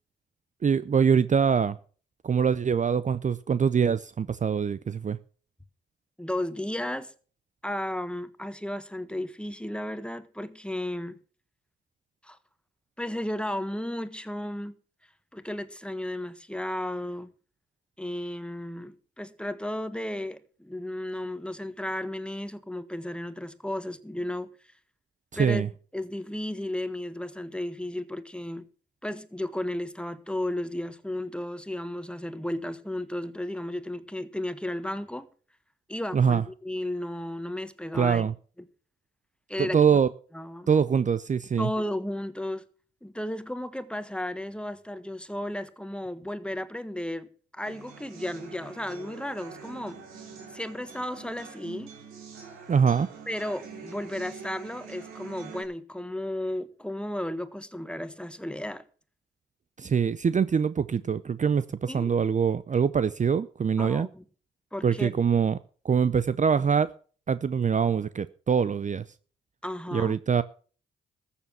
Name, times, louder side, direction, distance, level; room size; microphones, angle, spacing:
voice 1, 0.6-1.8 2.2-5.2 25.4-25.7 36.1-36.4 37.9-38.3 39.6-40.1 40.7-41.7 52.7-53.1 59.8-64.1 64.8-65.6 65.8-66.9 67.3-69.0 69.9-70.4, right 6 dB, 40° right, 0.6 m, -24 dB
voice 2, 6.2-7.1 7.6-11.2 12.2-12.4 13.0-14.8 15.3-17.3 18.0-24.5 25.3-25.6 25.9-28.7 29.0-35.3 35.9-38.3 39.5-39.8 40.3-40.7 41.6-42.6 43.0-50.0 50.5-51.9 53.3-58.8 61.9-62.1 63.8-64.2 64.7-65.1 69.6-70.2, left 1 dB, 5° left, 1.4 m, -34 dB
sound 1, 47.6-55.6, right 5 dB, 90° right, 3.4 m, -45 dB
14.0 x 7.1 x 7.3 m
supercardioid pair, 50°, 20 cm